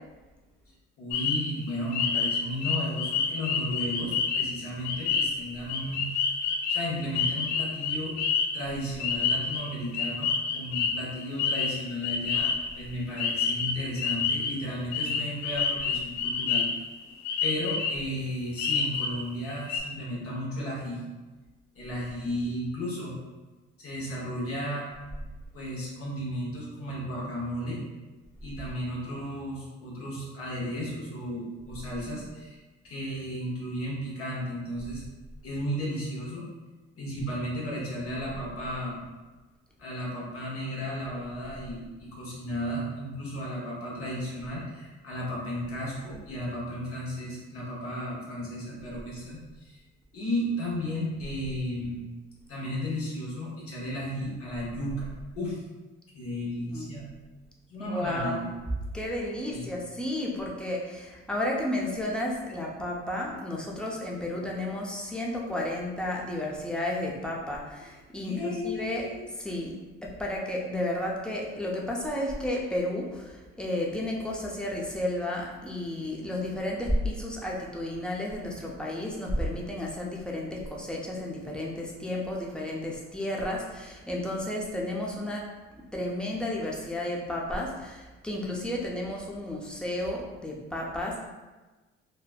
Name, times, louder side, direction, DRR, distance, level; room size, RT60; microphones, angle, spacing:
voice 1, 1.0-6.3 6.7-8.1 8.5-12.5 12.7-16.7 17.4-21.0 21.7-23.2 23.8-24.9 25.5-27.8 28.4-32.6 32.8-35.0 35.4-36.5 37.0-39.0 39.8-49.8 50.1-52.0 52.5-55.6 56.1-57.1 57.7-58.5 59.5-59.7 68.2-69.1, equal, 50° left, -5 dB, 1.0 m, -34 dB
sound 1, 1.1-12.9 13.2-14.5 14.9-16.9 17.2-18.1 18.6-19.2 19.5-19.8, left 5 dB, 75° left, 0.5 m, -28 dB
voice 2, 57.8-58.5 58.9-69.1 69.4-69.7 70.0-85.5 85.9-91.2, left 1 dB, 5° left, -3 dB, 0.6 m, -32 dB
3.1 x 2.1 x 2.4 m, 1.2 s
supercardioid pair, 70°, 29 cm